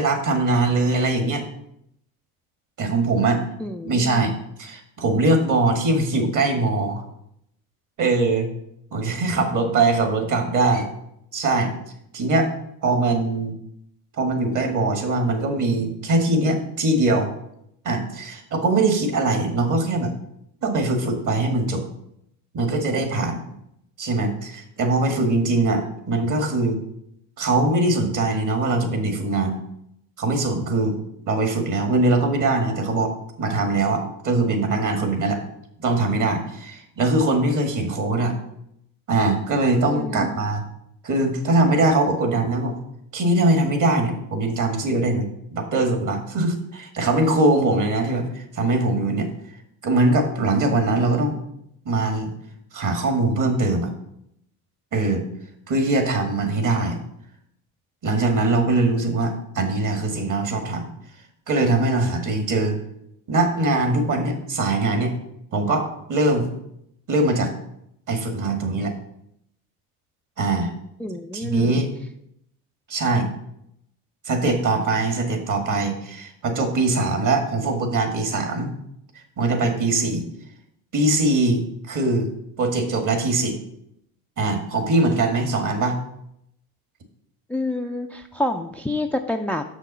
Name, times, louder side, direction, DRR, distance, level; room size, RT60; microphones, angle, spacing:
voice 1, 0.0-1.4 2.8-3.4 3.8-4.3 4.6-7.0 8.0-8.5 8.9-10.9 11.3-11.7 12.1-12.5 12.8-13.5 14.2-17.3 17.8-20.1 20.6-21.8 22.5-23.4 24.0-26.8 27.4-29.5 30.2-31.0 31.3-33.1 33.4-35.4 35.8-38.3 39.1-40.6 41.0-42.7 43.1-49.3 49.8-51.4 51.9-52.3 52.7-53.9 54.9-55.2 55.7-57.0 58.0-60.9 61.5-62.8 63.3-65.2 65.5-66.5 67.1-67.5 68.1-68.9 70.4-70.7 71.3-71.9 72.9-73.3 74.3-78.7 79.4-80.3 80.9-82.3 82.6-83.6 84.4-86.0, right 2 dB, 50° right, 5 dB, 2.1 m, -22 dB
voice 2, 3.6-4.4 39.8-40.4 71.0-71.8 87.5-89.6, left 1 dB, 5° left, 6 dB, 0.4 m, -28 dB
6.7 x 6.2 x 5.5 m, 0.74 s
cardioid pair, 110°, 40 cm